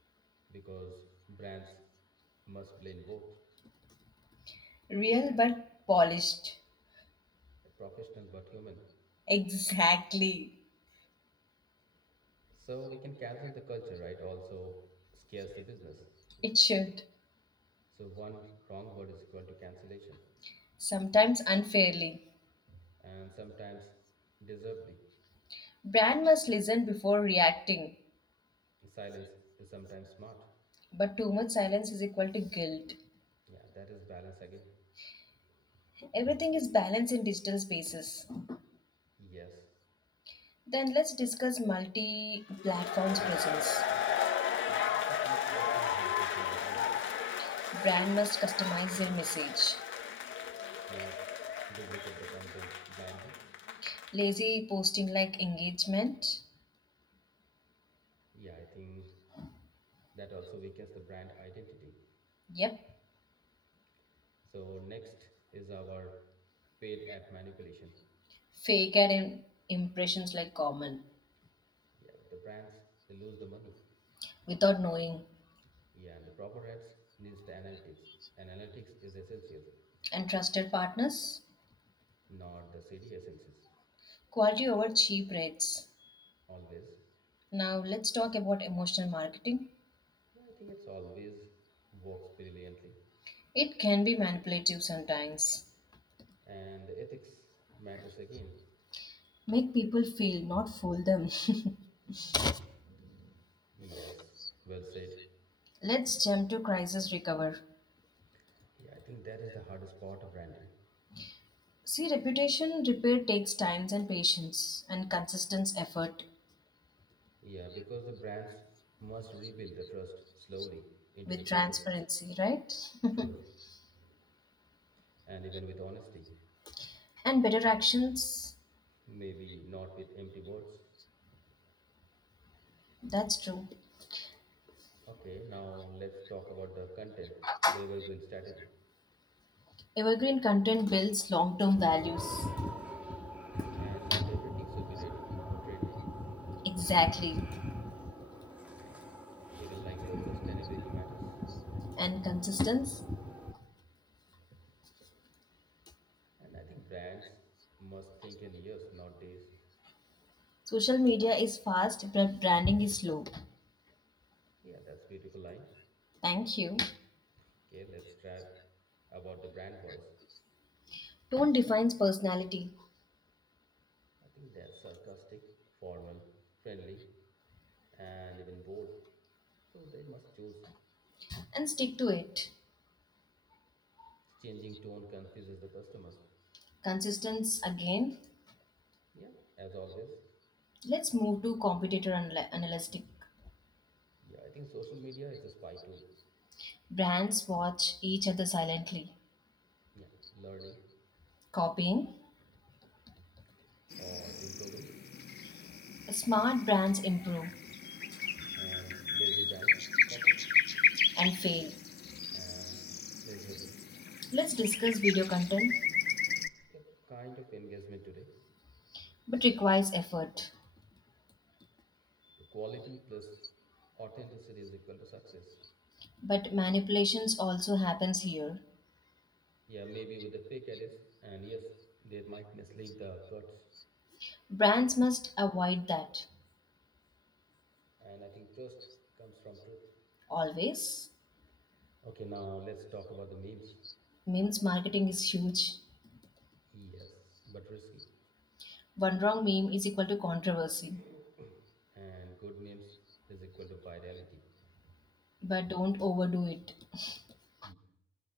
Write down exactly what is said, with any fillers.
because brands must blend both. Real but polished. Professional but human. Exactly. So we can cancel the culture, right? Also scares the business. It should. So one wrong word is equal to cancellation, Sometimes unfairly. and sometimes deservedly. Brand must listen before reacting. Silence is sometimes smart. But too much silence is equal to guilt. Yeah, that is balance again. Everything is balanced in digital spaces. Yes. Then let's discuss multi platforms presence. What makes platforms work differently here? Brand must customize their message. Not duplicate the content blindly. Lazy posting like engagement. Yeah, I think that also weakens the brand identity. Yep. So next is our paid ad manipulation. Fake ad im- impressions like common Yeah, the brands they lose the money. without knowing. Yeah, and the proper ads needs the analytics. And analytics is essential, And trusted partners. not the city essences. Quality over cheap rates. Always. Now let's talk about emotional marketing. Yeah, I think it's always works brilliantly. It can be manipulative sometimes. And the ethics matters again. Make people feel, not fool them. Yes, well said. Let's jump to crisis recover. Yeah, I think that is the hardest part of branding. See, reputation repair takes time and patience and consistent effort. Yeah, because the brands must rebuild the trust slowly into the With people. transparency, right? True. And even with honesty. And better actions. Maybe not with empty words. That's true. Okay, now let's talk about the content, the evergreen strategy. Evergreen content builds long term values. And not everything should be ready or trendy. Exactly. Even like the sustainability matters. And consistency. And I think brands must think in years, not days. Social media is fast, but branding is slow. Yeah, that's beautiful line. Thank you. Okay, let's talk about the brand voice. Tone defines personality. I think that's sarcastic, formal, friendly, and even bold. So they must choose. And stick to it. Changing tone confuses the customer. Consistency again. Yeah, as always. Let's move to competitor anal- analytic. Yeah, I think social media is a spy tool. Brands watch each other silently, Yeah, learning copying. or improving, Smart brands improve and lazy brands copy and fail. and miserable. Let's discuss video content, A kind of engagement today. but requires effort. The quality plus authenticity is equal to success. But manipulations also happens here. Yeah, maybe with the fake edits, and yes, they might mislead the cuts. Brands must avoid that And I think trust comes from truth. always. Okay, now let's talk about the memes. Memes marketing is huge. Yes, but risky. One wrong meme is equal to controversy. And good memes is equal to virality. But don't overdo it.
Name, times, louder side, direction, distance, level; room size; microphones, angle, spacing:
voice 1, 0.5-1.8 2.5-3.3 7.8-8.8 12.5-14.8 15.1-16.1 17.9-20.2 22.7-23.9 24.4-25.0 28.8-30.5 33.5-34.7 39.2-39.7 44.6-47.1 50.7-51.3 51.7-53.3 58.3-59.1 60.1-62.0 64.5-66.2 66.8-67.9 72.0-72.8 73.1-73.7 75.9-76.9 77.2-78.1 78.4-79.7 82.3-83.6 86.5-87.0 90.3-91.5 91.9-93.0 96.5-98.6 102.1-102.4 102.9-103.4 103.8-105.2 107.0-107.2 108.3-110.7 117.4-118.7 119.0-120.9 121.1-121.8 123.1-123.4 123.9-124.2 125.0-126.2 128.9-130.8 135.1-137.4 137.7-138.7 143.8-146.0 148.8-149.1 149.6-151.4 154.5-154.6 156.4-157.4 157.8-159.5 164.6-165.7 167.4-168.5 169.1-170.1 174.3-175.4 175.8-176.3 176.6-177.0 177.9-179.0 179.7-180.6 184.4-186.2 189.1-190.2 194.2-196.0 199.9-200.8 202.5-202.6 204.0-204.9 205.6-205.7 208.5-210.3 212.3-212.8 213.2-213.7 216.7-218.3 222.4-223.7 223.9-225.6 229.7-231.7 232.0-233.7 238.0-238.9 239.2-239.9 242.0-243.8 246.7-248.1 250.8-251.6 251.9-253.0 253.3-254.5 257.6-257.7, right 3 dB, 45° right, 5.4 m, -47 dB
voice 2, 4.5-5.6 5.9-6.6 9.3-10.5 16.4-17.0 20.4-22.2 25.5-27.9 30.9-33.0 35.0-35.2 36.0-38.6 40.3-40.4 40.7-43.8 47.4-49.8 53.8-56.4 59.3-59.5 62.5-62.8 68.6-69.4 69.7-71.0 74.2-75.3 80.0-81.4 84.0-85.8 87.5-89.7 93.5-95.6 98.9-99.2 99.5-101.8 102.1-102.6 103.9-104.1 104.4-104.5 105.8-107.6 111.1-111.4 111.9-116.1 121.3-123.3 126.7-128.5 133.0-133.7 134.1-134.3 137.4-137.8 140.0-142.5 143.6-143.8 144.1-144.2 146.6-147.5 152.0-153.0 160.7-163.4 166.2-167.0 170.9-172.7 181.2-182.5 186.8-188.2 190.8-193.0 196.6-199.1 201.5-202.1 205.4-205.6 206.1-207.5 208.4-208.5 210.9-211.8 214.2-215.8 218.9-220.5 226.2-228.6 234.2-236.3 240.3-241.1 244.3-245.8 248.6-251.0 255.4-256.6 256.9-257.2 257.6-257.7, left 3 dB, 20° left, 1.4 m, -31 dB
sound 1, 42.6-54.2, left 10 dB, 70° left, 1.7 m, -35 dB
sound 2, 141.8-153.5, left 1 dB, 5° right, 3.8 m, -41 dB
sound 3, 203.9-216.5, left 8 dB, 55° left, 1.5 m, -34 dB
27.0 x 25.5 x 8.3 m
cardioid pair, 85°, 20 cm